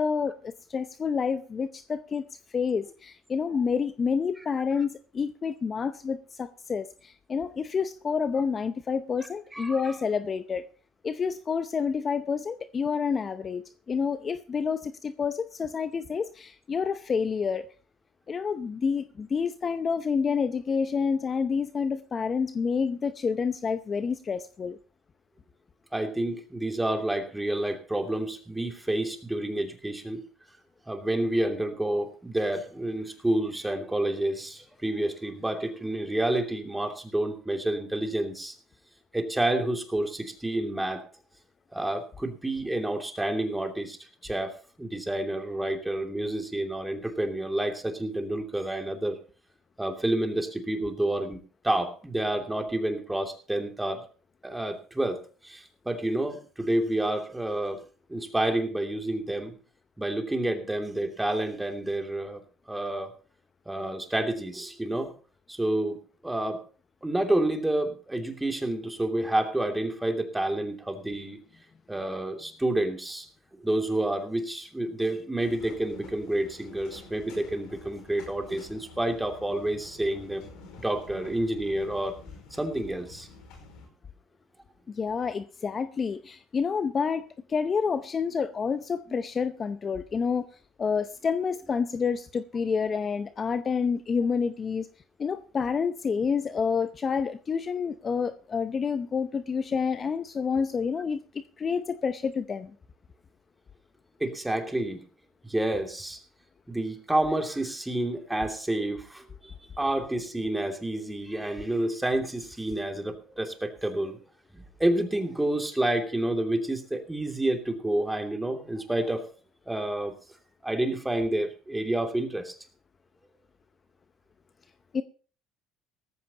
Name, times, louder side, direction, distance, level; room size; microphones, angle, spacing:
voice 1, 0.0-2.3 2.5-10.7 11.0-17.7 18.3-24.8 84.9-90.5 90.8-94.9 95.2-101.2 101.6-102.7 124.9-125.0, left 6 dB, 35° left, 0.7 m, -28 dB
voice 2, 25.9-30.3 30.9-38.5 39.1-41.0 41.7-44.0 44.2-49.2 49.8-54.0 54.4-57.8 58.1-59.5 60.0-62.4 62.7-63.1 63.7-65.1 65.5-66.6 67.0-71.4 71.9-73.3 73.5-80.5 80.8-82.2 82.5-83.3 104.2-105.0 105.4-106.2 106.7-114.2 114.5-119.3 119.7-120.2 120.6-122.5, right 1 dB, 10° right, 2.7 m, -29 dB
sound 1, 75.4-83.9, left 3 dB, 80° left, 4.8 m, -49 dB
17.5 x 14.5 x 2.9 m
supercardioid pair, 90°, 0 cm